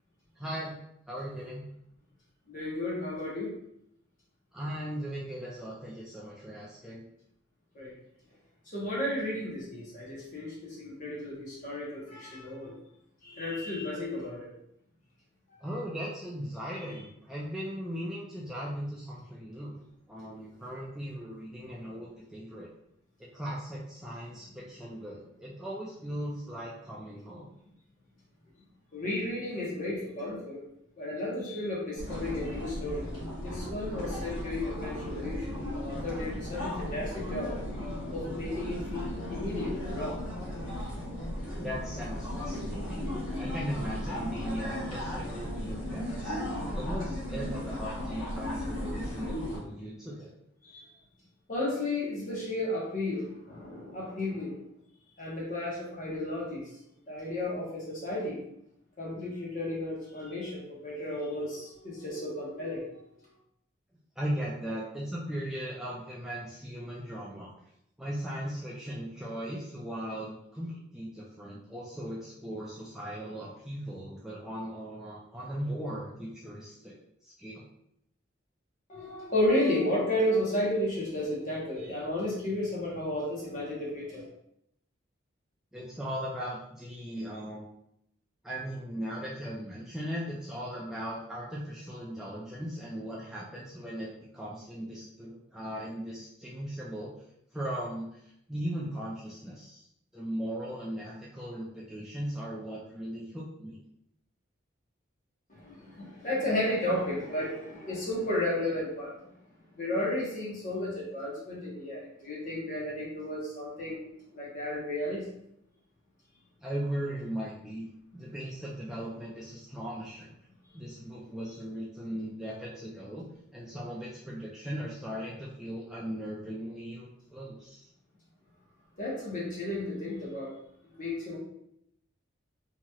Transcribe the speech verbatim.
Hi, how are you doing? Doing good. How about you? I'm doing good as well. Thank you so much for asking. Right. So, what are you reading these days? I just finished this incredible historical fiction novel, and I'm still buzzing about it. Oh, that's exciting. I've been meaning to dive into something new. Um, currently rereading an old favorite, a classic science fiction book. It always feels like coming home. Rereading is great for comfort, but I love the thrill of discovering a new story. This one was set during the French Revolution. The author did such a fantastic job of making it feel immediate and raw. That sounds fascinating. I can imagine the uh, visceral effects. What was it about the French Revolution that drew you to it? Honestly, it's the sheer upheaval, upheaval and the clash of ideologies. The idea of a society completely turning on its foundation for better or worse is just so compelling. I get that. It's a period of immense human drama. My science fiction choice, while completely different, also explores societal upheaval, but on a, on a more futuristic scale. Oh, really? What kind of societal issues does it tackle? I'm always curious about how authors imagine the future. It's all about the, um, I mean, now that you have mentioned it, it's all about artificial intelligence and what happens when it becomes indistinct, uh, indistinguishable from the human consciousness. The moral and ethical implications are what really hooked me. That's a heavy topic, but it's super relevant one. We're already seeing so much advancement in A I. Do you think we're heading towards something like that in reality? I worry might be. The pace of development is astonishing. This book was written decades ago, and some of its predictions are starting to feel unnervingly close. That's a bit chilling to think about. It makes you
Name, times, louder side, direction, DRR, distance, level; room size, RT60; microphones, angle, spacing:
voice 1, 0.4-0.8 1.1-1.7 4.5-7.1 15.6-19.7 20.1-22.7 23.2-27.5 41.6-43.0 43.4-46.4 46.7-50.3 64.2-67.5 68.0-77.0 77.2-77.6 85.7-87.6 88.4-97.1 97.5-99.8 100.1-103.8 116.6-117.9 118.1-120.3 120.7-123.2 123.5-127.9, equal, 5° right, -7 dB, 0.3 m, -38 dB
voice 2, 2.5-3.5 7.7-7.9 8.7-12.7 13.2-14.5 28.9-30.6 31.0-33.1 33.4-35.5 35.8-37.6 38.1-40.1 50.6-50.8 51.5-54.5 55.2-56.6 57.1-58.4 59.0-62.8 78.9-84.3 105.5-109.2 109.7-114.0 114.3-115.2 129.0-130.5 131.0-131.4, left 1 dB, 40° left, -5 dB, 1.0 m, -33 dB
sound 1, 32.0-49.6, left 1 dB, 90° left, 0.9 m, -36 dB
2.9 x 2.9 x 2.3 m, 0.75 s
head